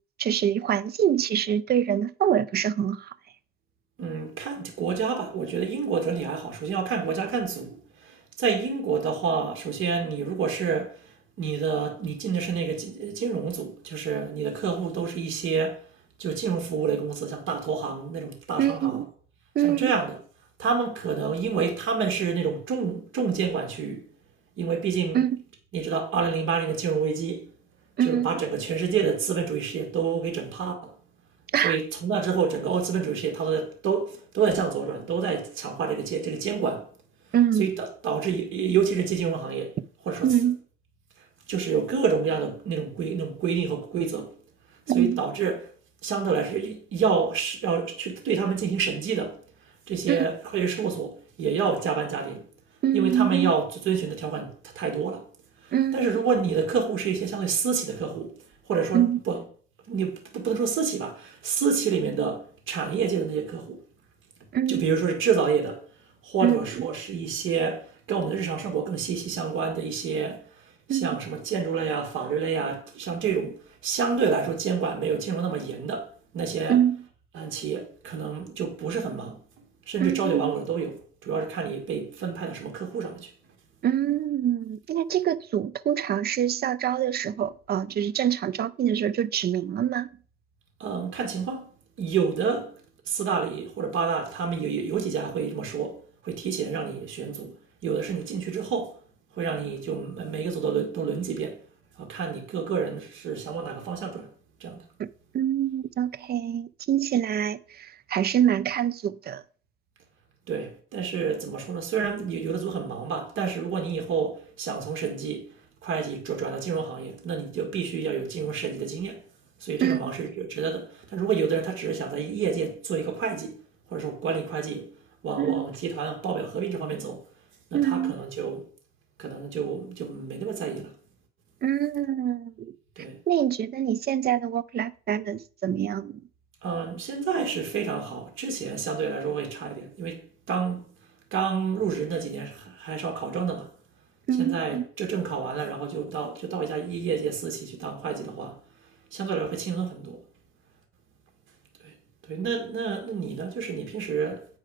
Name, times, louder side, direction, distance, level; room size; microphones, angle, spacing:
voice 1, 0.2-3.1 18.6-19.1 19.6-19.9 25.1-25.4 28.0-28.4 31.5-31.8 37.3-37.7 40.2-40.6 44.9-45.2 50.1-50.2 52.8-53.5 55.7-56.1 58.9-59.2 64.5-64.9 66.4-66.7 70.9-71.1 76.7-77.0 80.0-80.5 83.8-90.1 105.0-105.1 105.3-109.4 119.8-120.0 125.4-125.7 127.7-128.1 131.6-132.8 133.3-136.2 144.3-144.8, right 10 dB, 50° right, 0.5 m, -25 dB
voice 2, 4.0-15.8 16.2-19.0 19.6-20.2 20.6-24.1 24.6-25.2 25.7-27.5 28.0-31.0 31.6-36.9 37.6-39.8 40.1-40.4 41.5-44.3 44.9-45.7 46.0-49.4 49.6-52.5 52.9-55.3 55.6-58.3 58.6-59.4 59.9-63.8 64.7-65.8 66.2-70.6 70.9-76.8 77.3-79.4 79.9-83.3 90.8-91.7 92.0-92.8 93.1-97.5 97.8-99.0 99.3-101.6 102.0-104.3 104.6-104.8 110.5-115.5 115.8-119.2 119.6-123.6 123.9-124.9 125.2-127.2 127.7-128.7 129.2-131.0 133.0-133.2 136.6-140.9 141.3-143.7 144.4-148.6 149.1-150.2 151.8-151.9 152.2-154.5, right 6 dB, 85° right, 2.1 m, -28 dB
9.3 x 4.6 x 5.0 m
cardioid pair, 90°, 20 cm